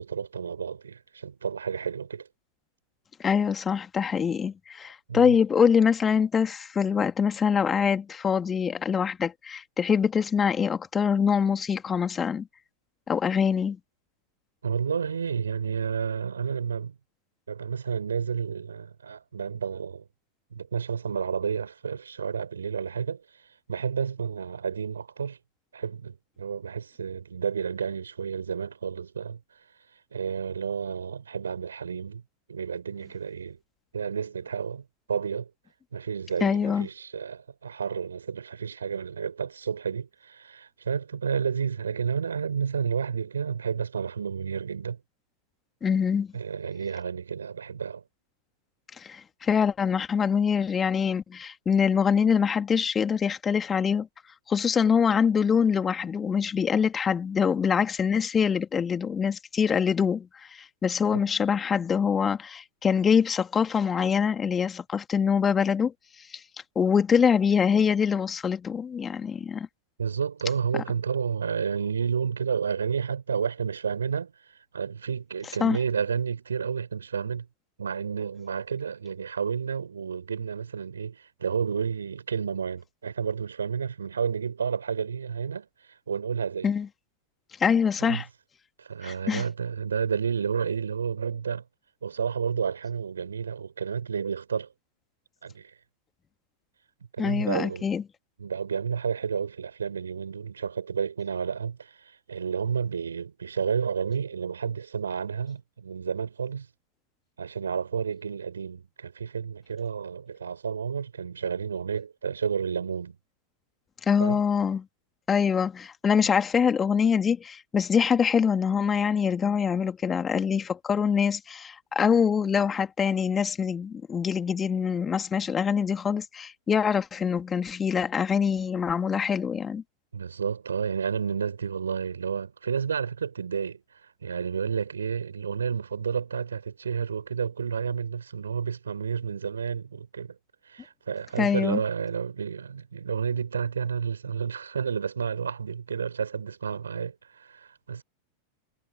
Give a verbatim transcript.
وطلبنا مع بعض يعني عشان تطلّع حاجة حلوة كده. أيوه صح، ده حقيقي. إمم. طيب قُل لي مثلًا أنت في الوقت مثلًا لو قاعد فاضي لوحدك، تحب تسمع إيه أكتر نوع موسيقى مثلًا أو أغاني؟ والله يعني آه، أنا لمّا بابقى مثلًا نازل آآ ب ب باتمشى مثلًا بالعربية في في الشوارع بالليل والّا حاجة، باحب أسمع قديم أكتر، باحب اللي هو باحس ده بيرجّعني شوية لزمان خالص بقى، آآ اللي هو باحب عبد الحليم، بيبقى الدنيا كده إيه، فيها نسمة هوا فاضية، ما فيش زعيق، ما أيوه. فيش حَر مثلًا، ما فيش حاجة من الحاجات بتاعة الصبح دي، فبتبقى لذيذة. لكن لو أنا قاعد مثلًا لوحدي وكده، باحب أسمع محمد منير جدًا، اهم. آآ ليه أغاني كده باحبها أوي. فعلًا محمد منير يعني من المغنيين اللي ما حدش يقدر يختلف عليه، خصوصًا إن هو عنده لون لوحده ومش بيقلد حد، وبالعكس الناس هي اللي بتقلده، ناس كتير قلدوه، بس هو مش شبه حد، هو كان جايب ثقافة معينة اللي هي ثقافة النوبة بلده، وطلع بيها هي دي اللي وصّلته يعني. بالضبط آه، ف هو كان طالع يعني ليه لون كده وأغانيه حتى وإحنا مش فاهمينها، ع في ك صح. كمية أغاني كتير أوي إحنا مش فاهمينها، مع إن مع كده يعني حاولنا وجِبنا مثلًا إيه، لو هو بيقول كلمة معينة إحنا برضه مش فاهمينها، فبنحاول نجيب أقرب حاجة ليها هنا ونقولها زيه. إمم. أيوه صح. بس فلأ ده ده دليل اللي هو إيه، اللي هو مبدع، وبصراحة برضه ألحانه جميلة والكلمات اللي بيختارها، يعني كمان أيوه بقوا أكيد. بقوا بيعملوا حاجة حلوة أوي في الأفلام اليومين دول، مش عارف خدت بالك منها والّا لأ، اللي هم بي بيشغّلوا أغانيه اللي ما حدش سمع عنها من زمان خالص عشان يعرفوها للجيل القديم. كان في فيلم كده بتاع عصام عمر كانوا مشغّلين أغنية شجر الليمون، عارفاها؟ آه. أيوه. أنا مش عارفاها الأغنية دي، بس دي حاجة حلوة إن هُم يعني يرجعوا يعملوا كده، على الأقل يفكّروا الناس، أو لو حتى يعني الناس من الجيل الجديد ما سمعش الأغاني دي خالص، يعرف إنه كان في لأ، أغاني معمولة حلو يعني. بالضبط آه، يعني أنا من الناس دي والله، اللي هو في ناس بقى على فكرة بتتضايق، يعني بيقول لك إيه الأغنية المفضلة بتاعتي هتتشهر وكده وكله هيعمل نَفْسه إن هو بيسمع منير من زمان وكده، فعارفة اللي أيوه. هو لو بي يعني الأغنية دي بتاعتي أنا اللي س أنا اللي باسمعها لوحدي وكده، مش عايز حد يسمعها معايا. بس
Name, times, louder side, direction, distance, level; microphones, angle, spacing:
voice 1, 0.0-2.3 5.1-5.4 14.6-16.9 17.5-20.0 20.5-23.2 23.7-25.4 25.7-29.4 30.1-32.2 32.5-33.6 33.9-35.5 35.9-45.0 46.3-48.0 61.1-61.2 70.0-74.3 74.7-77.5 77.8-85.7 86.1-86.7 88.0-88.2 88.8-91.6 92.0-94.7 95.4-95.7 97.1-97.9 98.4-106.7 107.4-113.2 114.2-114.4 130.1-140.4 140.6-148.0, right 6 dB, 70° right, 6.2 m, -31 dB
voice 2, 3.2-12.5 13.1-13.8 36.4-36.9 45.8-46.3 49.0-54.1 54.5-65.9 66.3-66.4 66.7-69.7 75.6-75.8 86.6-86.9 87.6-88.3 89.0-89.4 97.2-98.0 114.1-114.8 115.3-129.8 141.4-141.8, left 6 dB, 20° left, 3.0 m, -24 dB
figure-of-eight pair, 90°, 0 cm